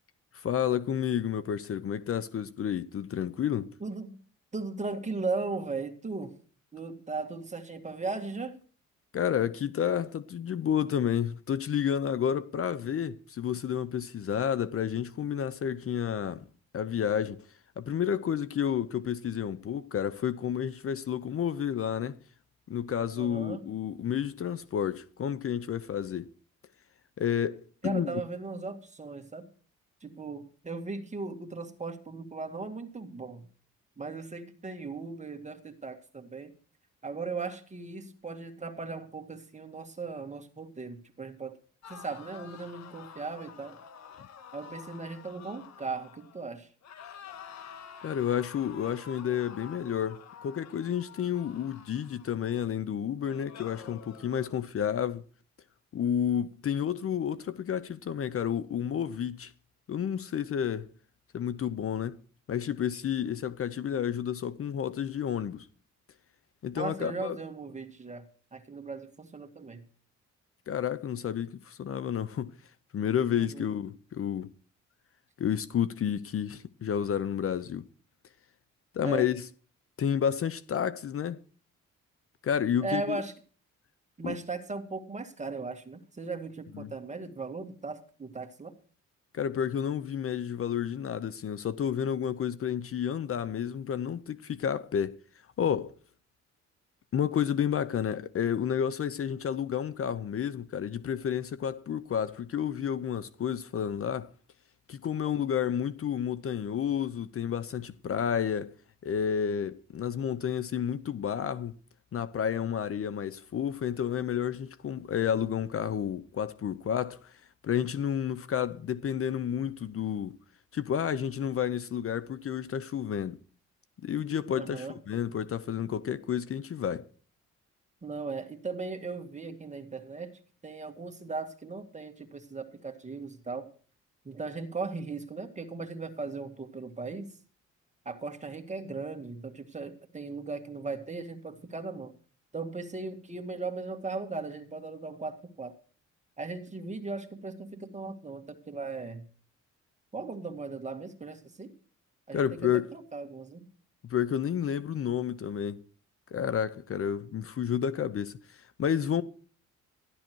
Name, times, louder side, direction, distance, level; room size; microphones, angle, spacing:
voice 1, 0.3-3.7 9.1-16.5 16.7-17.4 17.8-22.2 22.7-26.3 27.2-28.2 48.0-55.2 55.9-59.5 59.9-60.9 61.3-62.2 62.5-65.7 66.6-67.4 70.7-72.5 72.9-74.5 75.4-77.8 78.9-79.5 80.0-81.4 82.4-83.2 84.2-84.4 86.7-86.9 89.3-95.2 95.6-95.9 97.1-104.3 104.9-108.7 109.0-111.7 112.1-120.4 120.7-123.4 124.0-127.1 152.3-152.9 154.0-155.8 156.3-159.2, left 8 dB, 50° left, 0.7 m, -30 dB
voice 2, 3.8-4.1 4.5-6.4 6.7-8.6 23.2-23.6 27.8-29.5 30.0-33.5 34.0-36.5 37.0-41.6 41.9-43.8 44.5-46.7 66.8-68.2 68.5-69.8 73.3-73.7 79.0-79.3 82.8-83.3 84.2-88.7 124.5-124.9 128.0-133.7 134.2-137.3 138.1-142.2 142.5-145.7 146.4-149.3 150.1-151.7 152.3-153.7, right 3 dB, 25° right, 2.1 m, -37 dB
sound 1, 41.8-46.5 46.8-52.7 53.2-54.6, left 7 dB, 65° left, 1.6 m, -49 dB
14.0 x 12.0 x 4.6 m
cardioid pair, 90°, 30 cm